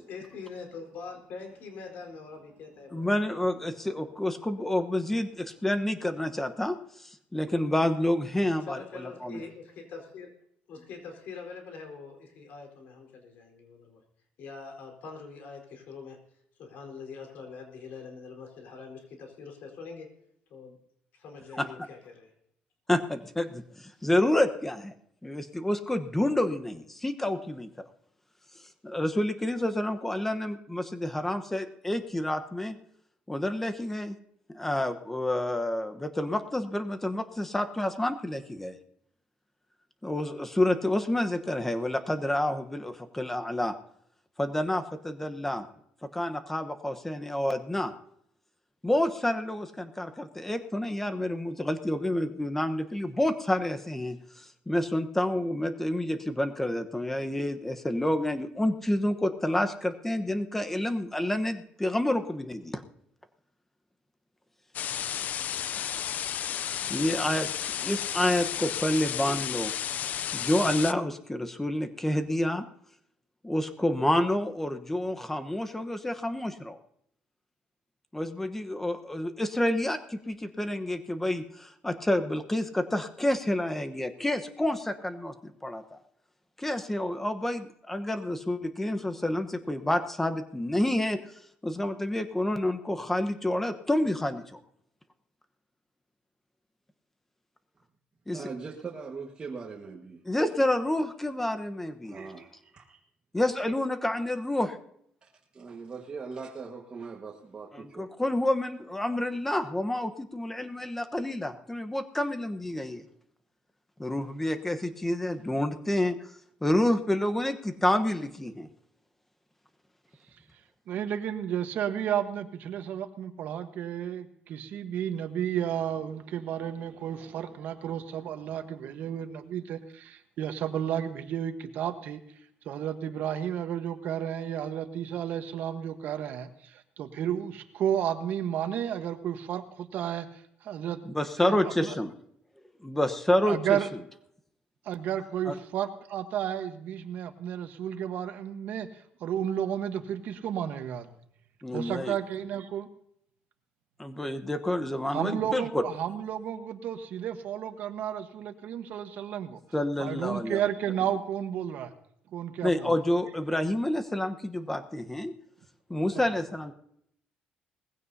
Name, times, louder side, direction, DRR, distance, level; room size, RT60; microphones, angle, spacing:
voice 1, 0.1-3.0 8.7-10.3 10.7-14.0 14.4-16.2 16.6-20.1 20.5-20.8 21.1-22.3, left 5 dB, 70° left, 3 dB, 4.3 m, -44 dB
voice 2, 2.9-6.8 7.3-9.4 21.5-21.7 22.9-23.6 24.0-24.9 25.2-27.7 28.8-32.8 33.3-34.1 34.5-38.8 40.0-43.7 44.4-45.6 46.1-47.9 48.8-54.2 54.7-62.8 66.9-69.7 70.3-72.6 73.4-76.8 78.1-81.4 81.8-85.3 85.6-85.8 86.6-91.2 91.6-94.4 98.3-98.4 100.3-102.2 103.3-104.8 107.7-113.0 114.0-116.2 116.6-118.7 141.0-142.1 142.8-143.8 145.5-145.6 151.6-152.1 154.0-155.8 159.7-160.6 162.6-165.3 165.9-166.7, left 1 dB, 10° left, 7 dB, 1.1 m, -28 dB
sound 1, 64.7-70.9, left 10 dB, 55° left, 0.5 m, -32 dB
voice 3, 98.3-100.4 102.0-103.0 105.2-108.1, right 5 dB, 30° right, -1 dB, 1.6 m, -41 dB
voice 4, 120.9-132.2 132.6-140.3 140.6-141.0 141.4-141.9 143.4-143.9 144.8-148.9 149.2-151.1 151.7-152.9 155.1-159.6 160.0-161.9 162.3-162.9 166.1-166.3, right 9 dB, 65° right, 8 dB, 1.3 m, -32 dB
20.0 x 15.5 x 2.8 m, 0.72 s
cardioid pair, 125°, 3 cm